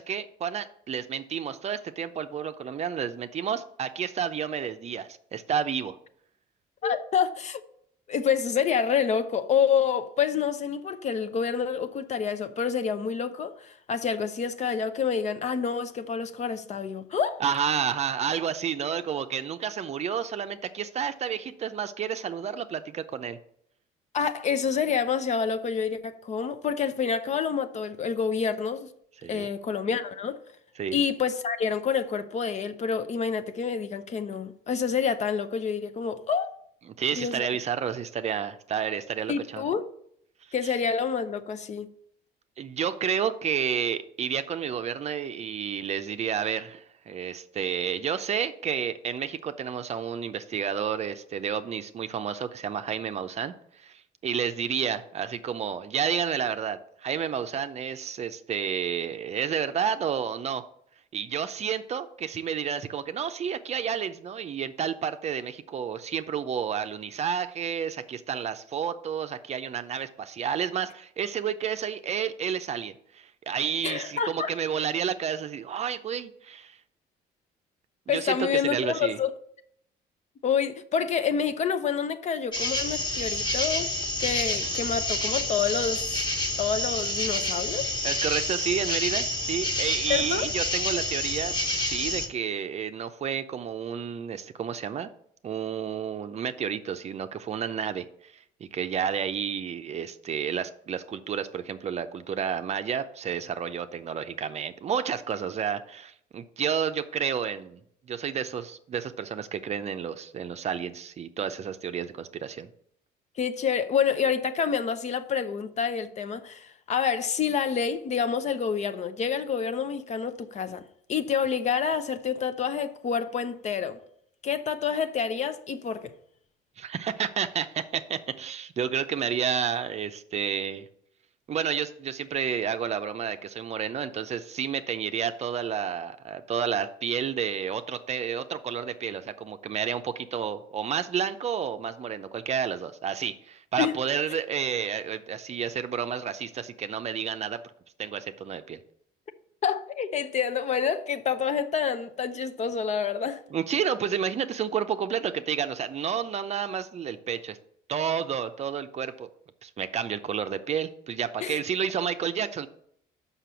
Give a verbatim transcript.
qué, Juana? Les mentimos. Todo este tiempo al pueblo colombiano les mentimos. Aquí está Diomedes Díaz. Está vivo. Pues eso sería re loco. O pues no sé ni por qué el gobierno ocultaría eso, pero sería muy loco hacia algo así descabellado que me digan, ah, no, es que Pablo Escobar está vivo. ¡Ah! Ajá, ajá, algo así, ¿no? Como que nunca se murió, solamente aquí está, está viejito, es más, ¿quieres saludarlo? Platica con él. Ah, eso sería demasiado loco, yo diría, ¿cómo? Porque al fin y al cabo lo mató el, el gobierno Sí, eh, colombiano, ¿no? sí. Y pues salieron con el cuerpo de él, pero imagínate que me digan que no. Eso sería tan loco, yo diría como, oh, Sí, sí Dios estaría mío. bizarro, sí estaría, estaría, estaría ¿Y locochón. tú? ¿Qué sería lo más loco así? Yo creo que iría con mi gobierno y, y les diría, a ver, este, yo sé que en México tenemos a un investigador, este, de ovnis muy famoso que se llama Jaime Maussan y les diría, así como, ya díganme la verdad, Jaime Maussan es, este, ¿es de verdad o no? Y yo siento que sí me dirán así como que, no, sí, aquí hay aliens, ¿no? Y en tal parte de México siempre hubo alunizajes, aquí están las fotos, aquí hay una nave espacial, es más, ese güey que es ahí, él, él es alien. Ahí sí como que me volaría la cabeza así, ay, güey, yo Está siento muy que bien sería algo nuestro así. paso. Uy, porque en México no fue en donde cayó como el meteorito que, que mató como todos los, todos los dinosaurios, ¿Es correcto? Sí, en Mérida, sí. E- y ¿cierto? yo tengo la teoría, sí, de que eh, no fue como un, este, ¿cómo se llama? Un meteorito, sino que fue una nave. Y que ya de ahí, este, las, las culturas, por ejemplo, la cultura maya se desarrolló tecnológicamente. Muchas cosas, o sea, yo, yo creo en, yo soy de esos, de esas personas que creen en los, en los aliens y todas esas teorías de conspiración. Qué chévere. Bueno, y ahorita cambiando así la pregunta y el tema, a ver, si la ley, digamos el gobierno, llega el gobierno mexicano a tu casa y te obligara a hacerte un tatuaje de cuerpo entero, ¿qué tatuaje te harías y por qué? Yo creo que me haría, este, bueno, yo, yo siempre hago la broma de que soy moreno, entonces sí me teñiría toda la, toda la piel de otro, te- de otro color de piel, o sea, como que me haría un poquito o más blanco o más moreno, cualquiera de las dos, así, para poder eh, así hacer bromas racistas y que no me digan nada porque pues tengo ese tono de piel. Entiendo, bueno, qué tatuaje tan, tan chistoso, la verdad. Sí, no, pues imagínate es un cuerpo completo que te digan, o sea, no, no nada más el pecho, es todo, todo el cuerpo. Pues me cambio el color de piel, pues ya para qué. Sí lo hizo Michael Jackson.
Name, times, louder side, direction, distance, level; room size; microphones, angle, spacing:
voice 1, 0.0-6.0 17.4-23.4 29.2-29.5 30.8-31.0 36.9-39.7 40.6-40.7 42.6-60.6 61.1-76.8 78.1-79.2 88.0-95.1 95.4-98.3 98.6-107.8 108.1-112.7 126.8-130.9 131.5-147.6 148.0-148.8 153.5-157.6 157.9-159.3 159.6-162.7, right 8 dB, 40° right, 0.6 m, -30 dB
voice 2, 6.8-7.6 8.1-17.4 24.1-28.9 29.3-30.4 30.9-36.5 37.2-37.5 39.3-39.9 40.5-41.9 73.8-74.5 78.1-79.3 80.4-83.9 84.2-86.2 86.6-87.9 90.1-90.5 113.4-120.8 121.1-124.0 124.4-126.1 143.8-144.0 149.6-153.4 161.4-161.6, left 7 dB, 45° left, 0.7 m, -28 dB
sound 1, 82.5-92.3, left 1 dB, 25° left, 1.4 m, -29 dB
5.9 x 5.6 x 6.9 m
cardioid pair, 110°, 17 cm